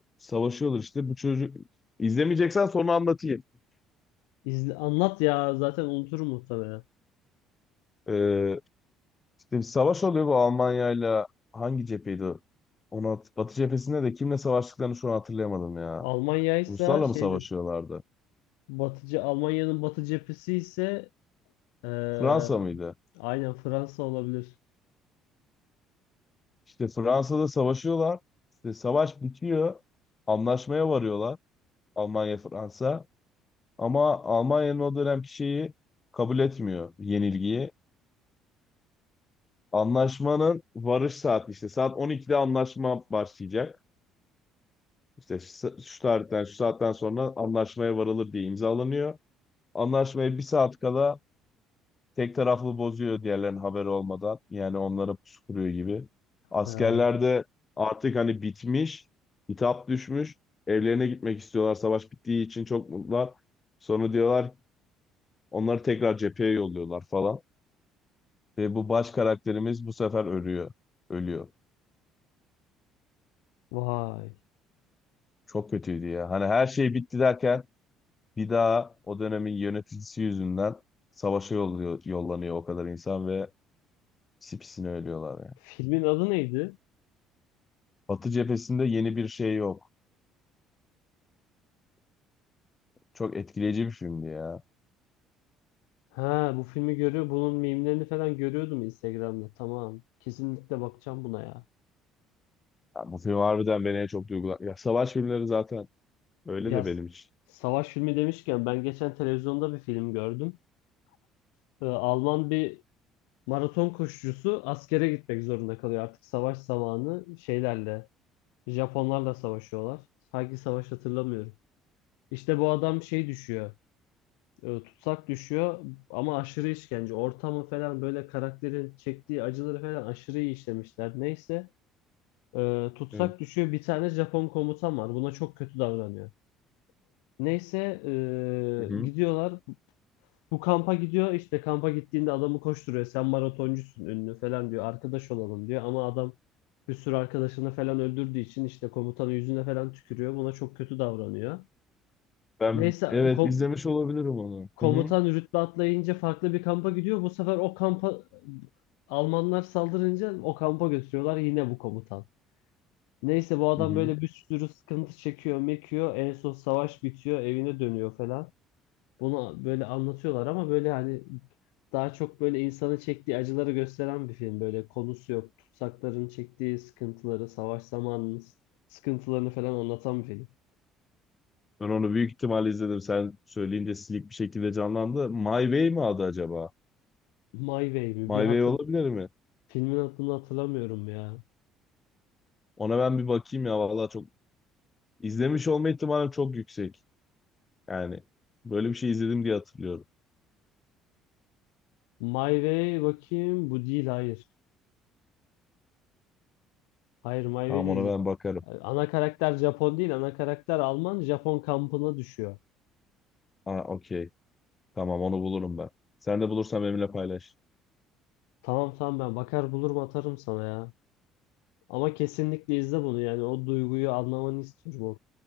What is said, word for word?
Savaşıyorlar işte. Bu çocuk izlemeyeceksen sonra anlatayım. İzle, anlat ya, zaten unuturum muhtemelen. Ee, işte bir savaş oluyor bu Almanya'yla, hangi cepheydi o? Ona, Batı cephesinde de kimle savaştıklarını şu an hatırlayamadım ya. Almanya ise Ruslarla mı şeydi. savaşıyorlardı? Batıcı Almanya'nın batı cephesi ise eee, Fransa mıydı? aynen Fransa olabilir. İşte Fransa'da savaşıyorlar. İşte savaş bitiyor. Anlaşmaya varıyorlar. Almanya, Fransa. Ama Almanya'nın o dönemki şeyi kabul etmiyor, yenilgiyi. Anlaşmanın varış saati işte saat on ikide anlaşma başlayacak. İşte şu şu tarihten şu saatten sonra anlaşmaya varılır diye imzalanıyor. Anlaşmayı bir saat kala tek taraflı bozuyor diğerlerinin haberi olmadan. Yani onlara pusu kuruyor gibi. Ha, Askerler de artık hani bitmiş, hitap düşmüş. Evlerine gitmek istiyorlar. Savaş bittiği için çok mutlular. Sonra diyorlar, onları tekrar cepheye yolluyorlar falan. Ve bu baş karakterimiz bu sefer ölüyor. Ölüyor. vay. Çok kötüydü ya. Hani her şey bitti derken bir daha o dönemin yöneticisi yüzünden savaşa yolluyor, yollanıyor o kadar insan ve pisi pisine ölüyorlar yani. Filmin adı neydi? Batı cephesinde yeni bir şey yok. Çok etkileyici bir filmdi ya. Ha, bu filmi görüyor. Bunun mimlerini falan görüyordum Instagram'da. Tamam. Kesinlikle bakacağım buna ya. Ya bu film harbiden beni en çok duygulan. Ya savaş filmleri zaten öyle Ya de s- benim için. savaş filmi demişken ben geçen televizyonda bir film gördüm. Ee, Alman bir maraton koşucusu askere gitmek zorunda kalıyor. Artık savaş zamanı şeylerle, Japonlarla savaşıyorlar. Hangi savaş hatırlamıyorum. İşte bu adam şey düşüyor. e, Tutsak düşüyor ama aşırı işkence. Ortamı falan böyle karakterin çektiği acıları falan aşırı iyi işlemişler. Neyse. e, Hı. Tutsak düşüyor. Bir tane Japon komutan var. Buna çok kötü davranıyor. Neyse Hı e, hı. gidiyorlar. Bu kampa gidiyor. İşte kampa gittiğinde adamı koşturuyor. Sen maratoncusun ünlü falan diyor. Arkadaş olalım diyor. Ama adam bir sürü arkadaşını falan öldürdüğü için işte komutanın yüzüne falan tükürüyor. Buna çok kötü davranıyor. Ben Neyse evet ko- izlemiş olabilirim onu. Hı hı. komutan rütbe atlayınca farklı bir kampa gidiyor. Bu sefer o kampa Almanlar saldırınca o kampa götürüyorlar. Yine bu komutan. Neyse bu Hı adam hı. böyle bir sürü sıkıntı çekiyor, mekiyor. En son savaş bitiyor, evine dönüyor falan. Bunu böyle anlatıyorlar ama böyle hani daha çok böyle insanı çektiği acıları gösteren bir film. Böyle konusu yok. Tutsakların çektiği sıkıntıları, savaş zamanının sıkıntılarını falan anlatan bir film. Ben onu büyük ihtimalle izledim. Sen söyleyince silik bir şekilde canlandı. My Way mi adı acaba? My Way mi? Bir My Way hatır olabilir mi? filmin adını hatırlamıyorum ya. Ona ben bir bakayım ya. Vallahi çok izlemiş olma ihtimalim çok yüksek. Yani böyle bir şey izledim diye hatırlıyorum. My Way bakayım. Bu değil, hayır. Hayır, My Way Tamam, ona değil. ben bakarım. Ana karakter Japon değil. Ana karakter Alman. Japon kampına düşüyor. Aa, okey. Tamam, onu bulurum ben. Sen de bulursan benimle paylaş. Tamam tamam, ben bakar bulurum atarım sana ya. Ama kesinlikle izle bunu, yani o duyguyu anlamanı istiyorum.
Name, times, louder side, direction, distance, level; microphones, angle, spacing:
voice 1, 0.2-1.6 2.0-3.4 8.1-8.6 9.5-11.3 11.5-12.4 12.9-16.1 16.7-18.0 22.2-22.9 26.8-28.2 28.6-29.8 30.3-31.4 32.0-33.0 33.8-35.7 36.1-37.7 39.7-43.7 45.3-49.2 49.7-51.2 52.2-55.2 55.5-56.1 56.5-57.4 57.8-59.0 59.5-60.3 60.7-63.3 63.8-64.5 65.5-67.4 68.6-70.7 71.1-71.5 75.5-77.6 78.4-80.8 81.2-83.5 84.4-85.5 88.1-89.8 93.2-94.6 102.9-105.9 106.5-107.1 133.1-133.3 138.9-139.1 152.6-155.1 163.8-164.1 181.8-186.7 188.3-189.3 192.8-194.3 195.2-196.9 197.9-198.2 198.6-200.0 207.7-208.6 213.7-214.3 215.0-215.9 216.3-217.5, left 5 dB, 30° left, 6.1 m, -28 dB
voice 2, 4.4-6.8 16.0-17.4 18.7-21.1 21.8-22.5 23.2-24.5 56.7-57.0 73.7-74.3 85.6-86.8 96.1-100.0 100.3-101.6 106.7-106.9 107.6-110.6 111.8-112.8 113.5-118.1 118.7-120.0 120.3-121.5 122.3-123.7 124.6-131.7 132.5-136.3 137.4-139.6 140.5-146.3 146.9-151.6 152.7-153.6 154.8-158.7 159.1-162.2 163.2-168.5 169.2-171.4 171.9-175.5 175.8-178.5 178.9-180.5 187.5-188.8 189.7-191.4 202.2-204.4 207.2-208.1 208.7-212.6 218.6-220.9 221.9-225.2, left 40 dB or more, 90° left, 3.8 m, -30 dB
supercardioid pair, 85°, 0 cm